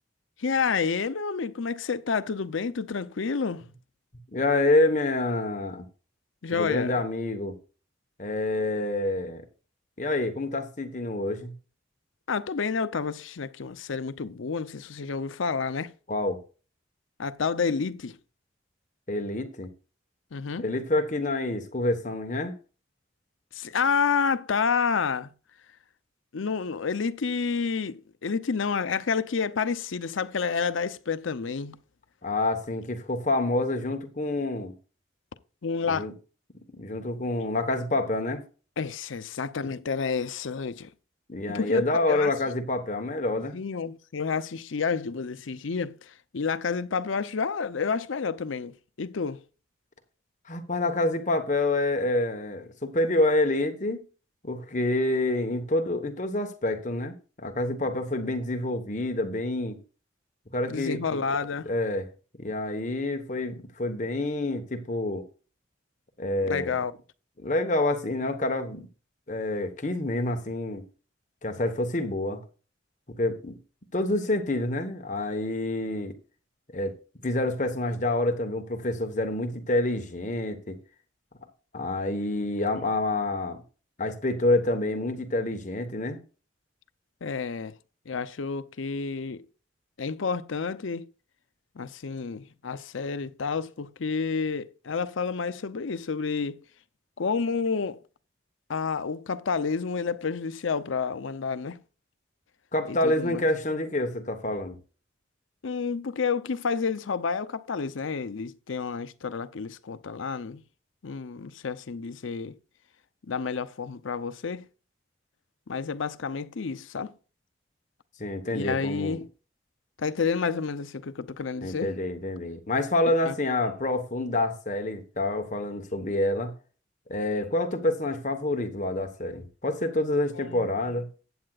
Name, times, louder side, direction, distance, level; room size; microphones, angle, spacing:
voice 1, 0.4-3.6 6.4-6.9 12.3-15.9 17.2-18.2 20.3-20.6 23.5-25.3 26.3-31.8 35.6-36.1 37.4-37.5 38.8-40.9 41.5-42.3 43.5-49.4 60.7-61.7 66.4-66.9 87.2-87.7 88.1-89.4 90.0-91.1 91.8-96.6 97.2-98.0 98.7-101.8 102.9-103.4 105.6-110.6 111.0-112.6 113.3-114.7 115.7-117.1 118.5-119.3 120.0-121.9 123.1-123.3 130.4-130.7, left 5 dB, 85° left, 0.6 m, -29 dB
voice 2, 4.3-5.8 6.5-7.6 8.2-9.4 10.0-11.5 16.1-16.4 19.1-19.7 20.6-22.5 32.2-34.7 35.9-36.1 36.7-38.4 41.3-43.6 50.5-54.0 54.4-59.8 60.5-61.2 61.6-62.1 62.4-65.3 66.2-66.8 67.4-68.9 69.3-70.8 71.4-72.4 73.2-73.6 73.9-76.1 76.7-77.0 77.2-80.8 81.7-83.6 84.0-86.2 102.7-104.8 118.2-119.2 121.6-126.5 127.1-131.1, left 2 dB, 40° left, 1.2 m, -27 dB
14.0 x 8.8 x 2.4 m
head